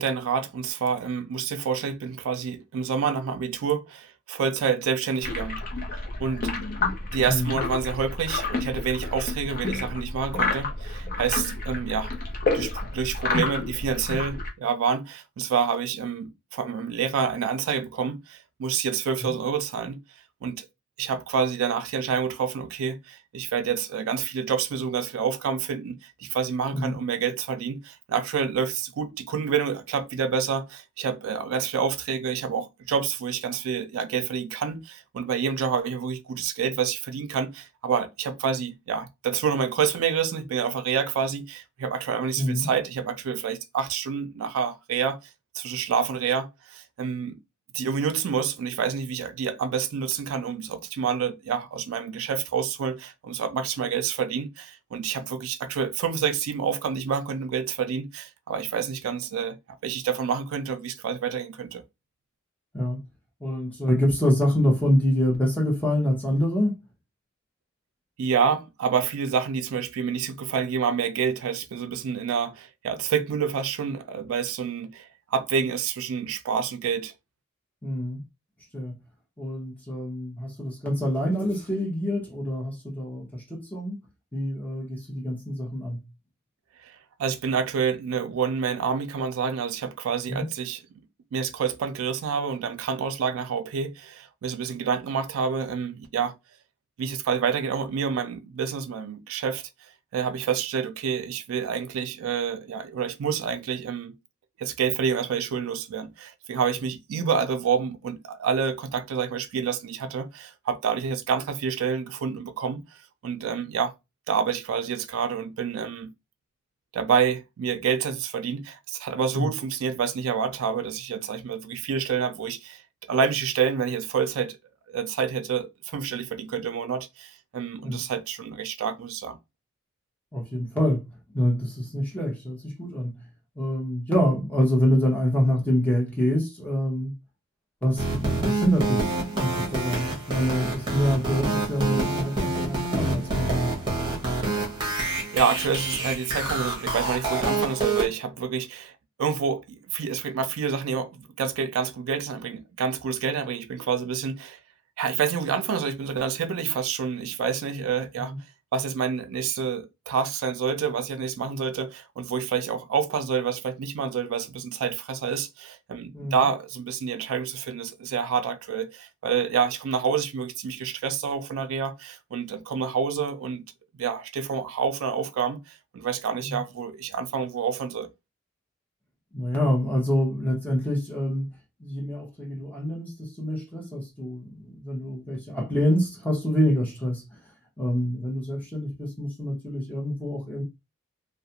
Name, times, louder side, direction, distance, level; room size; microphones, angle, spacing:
voice 1, 0.0-5.6 5.9-6.6 7.1-12.1 12.5-20.0 20.4-20.7 21.0-45.2 45.5-47.4 47.7-59.6 59.8-61.8 68.2-77.1 86.8-90.8 91.3-96.4 97.0-99.6 100.1-104.1 104.6-112.8 113.2-113.9 114.3-116.1 116.9-122.8 123.1-124.5 124.9-129.4 145.3-148.9 149.2-154.6 155.0-158.3 158.7-173.7 174.0-178.1, right 6 dB, 80° right, 0.3 m, -28 dB
sound 1, 5.2-14.5, left 3 dB, 45° left, 0.6 m, -30 dB
voice 2, 7.3-7.6 19.2-19.3 26.7-26.9 42.4-42.7 62.7-63.0 63.4-66.7 77.8-78.2 78.7-78.9 79.4-84.0 84.3-86.0 90.3-90.4 119.4-119.5 127.8-128.0 130.3-131.0 131.3-133.2 133.6-137.1 137.8-143.7 158.2-158.4 166.1-166.4 176.4-176.6 179.3-181.5 181.8-187.2 187.8-190.6, equal, 10° left, 0.7 m, -26 dB
sound 2, 138.0-148.1, right 2 dB, 25° right, 0.8 m, -27 dB
2.3 x 2.1 x 2.8 m
head